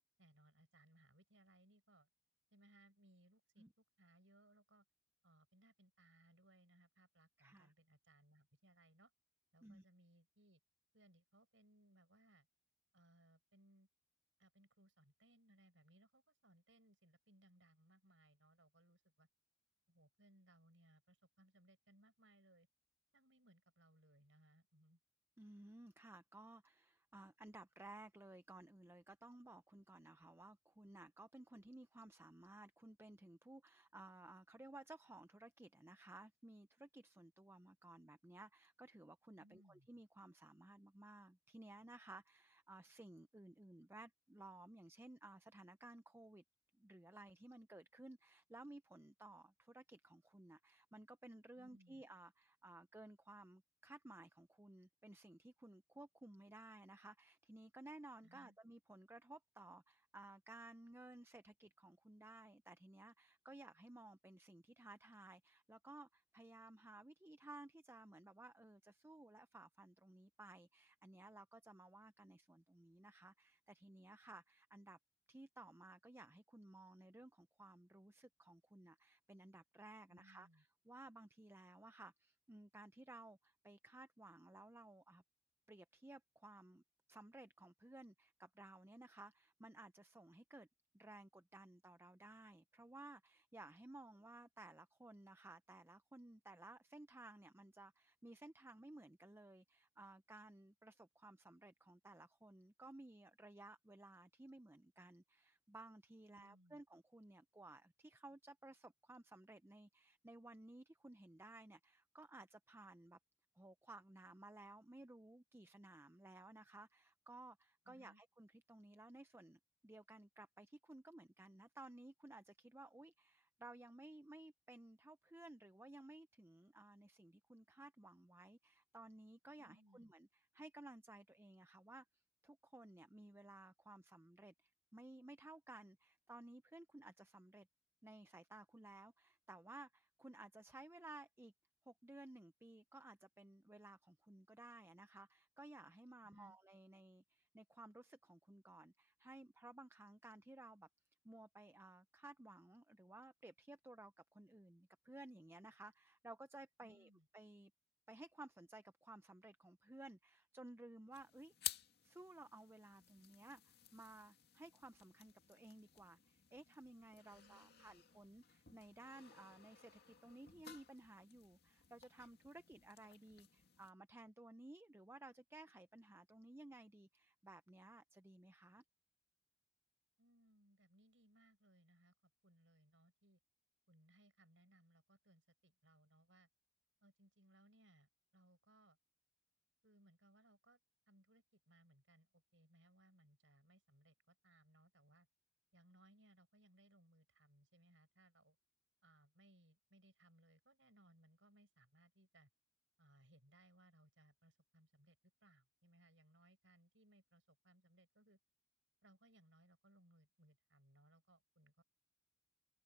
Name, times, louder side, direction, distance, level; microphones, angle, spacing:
voice 1, 0.2-2.1 2.5-4.9 5.2-9.1 9.5-10.6 10.9-12.5 12.9-13.9 14.4-19.3 19.9-22.7 23.1-25.0 39.4-39.9 51.6-52.0 58.2-58.6 80.1-80.6 106.3-106.8 117.8-118.2 129.6-130.1 146.2-146.6 156.8-157.3 167.3-168.0 180.2-183.4 183.9-186.5 187.0-189.0 189.8-190.8 191.1-195.3 195.7-198.6 199.0-202.5 203.0-208.4 209.0-211.8, right 1 dB, 80° right, 7.9 m, -70 dB
voice 2, 7.4-7.7 9.6-9.8 25.4-46.4 46.7-75.0 75.3-85.2 85.7-86.8 87.1-90.7 90.9-113.2 113.6-130.3 130.5-137.7 138.0-141.5 141.9-150.9 151.2-157.7 158.1-161.8 162.0-178.8, right 2 dB, 15° right, 0.5 m, -58 dB
sound 1, 161.1-173.9, left 11 dB, 60° left, 2.4 m, -55 dB
head